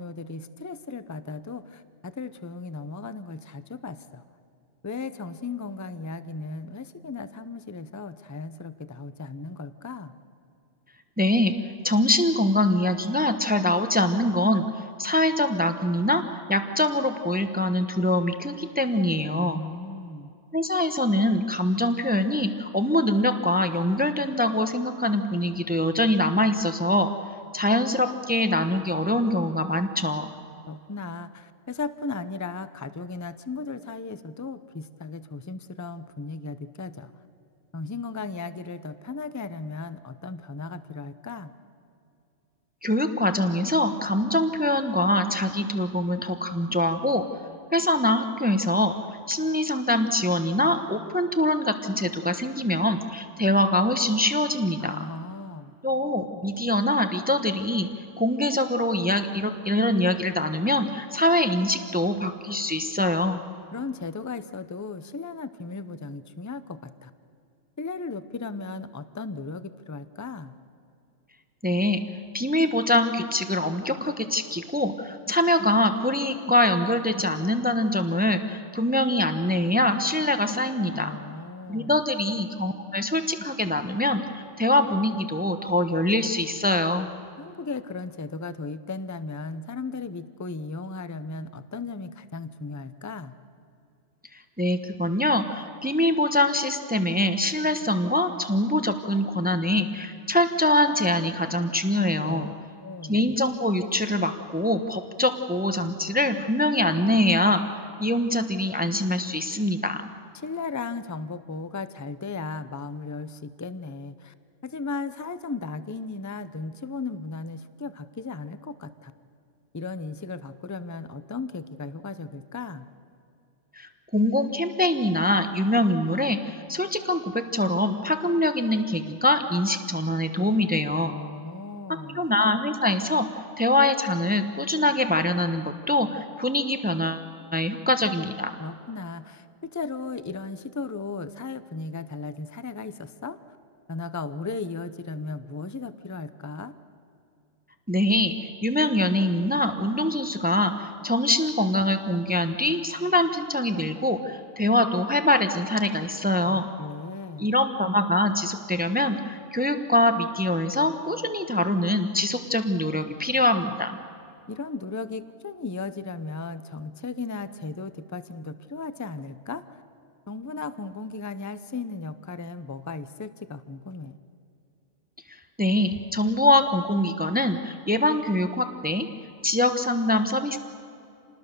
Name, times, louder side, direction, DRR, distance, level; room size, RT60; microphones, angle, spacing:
voice 1, 0.0-4.2 4.8-10.1 19.3-20.3 30.7-37.1 37.7-41.5 54.8-55.7 63.7-67.1 67.8-70.5 80.9-81.9 87.4-93.3 102.3-102.5 102.8-103.2 110.3-114.3 114.6-119.1 119.7-122.9 131.0-132.3 138.6-143.4 143.9-146.7 156.4-157.5 164.5-169.8 170.3-174.2, left 4 dB, 20° left, 13 dB, 0.6 m, -36 dB
voice 2, 11.2-11.5 11.8-16.2 16.5-19.6 20.5-27.1 27.5-30.3 42.8-47.2 47.7-48.9 49.3-55.0 55.8-57.9 58.2-63.4 71.6-72.0 72.3-81.2 81.7-87.1 94.6-102.5 103.1-107.6 108.0-110.0 123.8-131.1 132.1-133.3 133.6-137.3 137.5-138.6 147.9-148.3 148.6-156.7 157.4-164.0 175.6-179.1 179.4-180.6, left 1 dB, 10° right, 8 dB, 1.0 m, -24 dB
27.5 x 20.0 x 6.8 m, 2.6 s
omnidirectional pair, 1.3 m